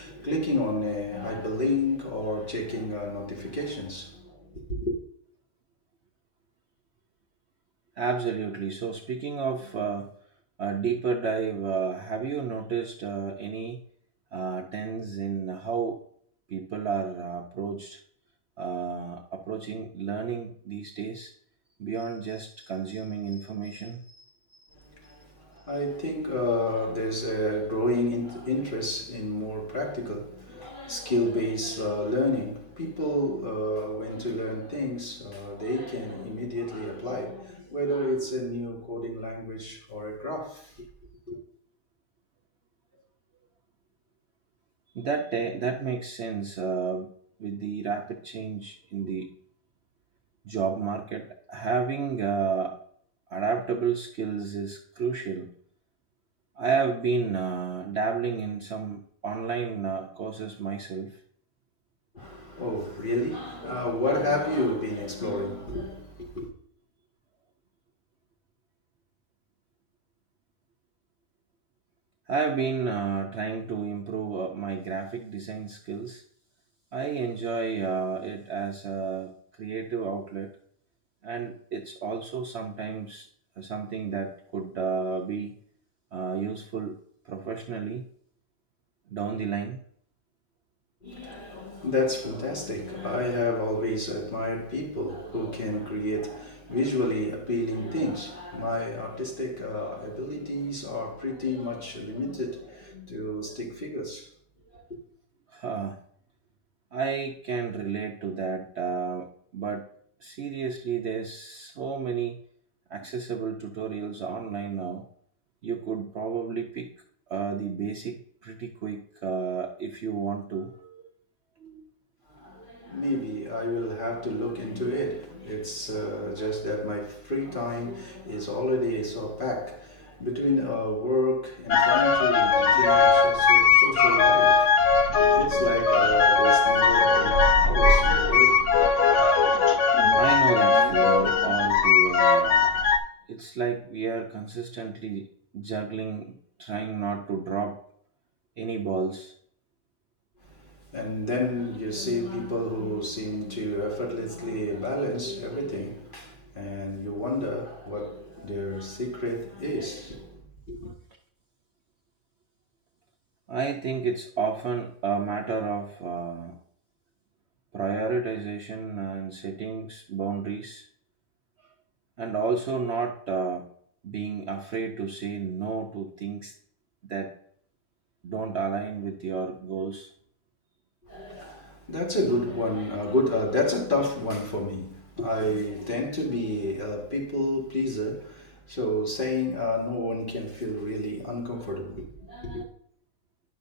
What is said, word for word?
Clicking on a hyperlink or checking uh, notifications. Absolutely. So, speaking of uh, a deeper dive, uh, have you noticed uh, any uh, trends in how people are uh, approached uh, approaching learning these days beyond just consuming information? I think uh, there's a growing in- interest in more practical, skill based uh, learning. People uh, want to learn things uh, they can immediately apply, whether it's a new coding language or a craft. That ta- that makes sense uh, with the rapid change in the job market. Having uh, adaptable skills is crucial. I have been uh, dabbling in some online uh, courses myself. Oh, really? Uh, what have you been exploring? I have been uh, trying to improve uh, my graphic design skills. I enjoy uh, it as a creative outlet, and it's also sometimes something that could uh, be uh, useful professionally down the line. That's fantastic. I have always admired people who can create visually appealing things. My artistic uh, abilities are pretty much limited to stick figures. Huh, I can relate to that, uh, but seriously, there's so many accessible tutorials online now. You could probably pick uh, the basic pretty quick uh, if you want to. Maybe I will have to look into it. It's uh, just that my free time is already so packed between uh, work and trying to maintain a social, social life. It feels like uh, there's never enough hours in the day. I know that feeling all too well. Uh, it's like we are consistently juggling, trying not to drop any balls. And then you see people who seem to effortlessly balance everything, and you wonder what their secret is. I think it's often a matter of uh, prioritization and settings boundaries, and also not uh, being afraid to say no to things that don't align with your goals. That's a good one. Uh, good. Uh, that's a tough one for me. I tend to be a people pleaser, so saying uh, no one can feel really uncomfortable.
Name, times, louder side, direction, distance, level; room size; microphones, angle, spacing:
voice 1, 0.0-5.0 24.8-40.8 41.3-41.4 62.1-66.5 91.0-104.3 104.7-104.8 122.3-134.7 135.2-138.9 139.2-139.3 150.4-160.4 160.7-160.9 181.0-192.7, left 1 dB, 35° left, 1.7 m, -30 dB
voice 2, 8.0-10.1 10.6-13.8 14.3-16.0 16.5-18.0 18.6-21.3 21.8-24.2 24.5-24.6 44.9-47.1 47.4-49.3 50.4-52.8 53.3-55.5 56.6-61.2 72.3-76.2 76.9-80.5 81.2-83.3 83.6-85.6 86.1-87.0 87.2-88.0 89.1-89.8 105.5-106.0 106.9-109.9 110.2-112.4 112.9-115.0 115.6-116.9 117.3-121.0 121.6-121.9 122.8-122.9 140.1-142.7 143.3-145.3 145.5-147.8 148.6-149.3 163.5-166.6 167.7-170.9 172.2-173.7 174.0-176.5 177.1-177.3 178.2-180.1, right 5 dB, 55° right, 0.8 m, -31 dB
sound 1, 131.7-143.0, left 5 dB, 60° left, 0.9 m, -20 dB
10.5 x 6.7 x 2.6 m
omnidirectional pair, 1.6 m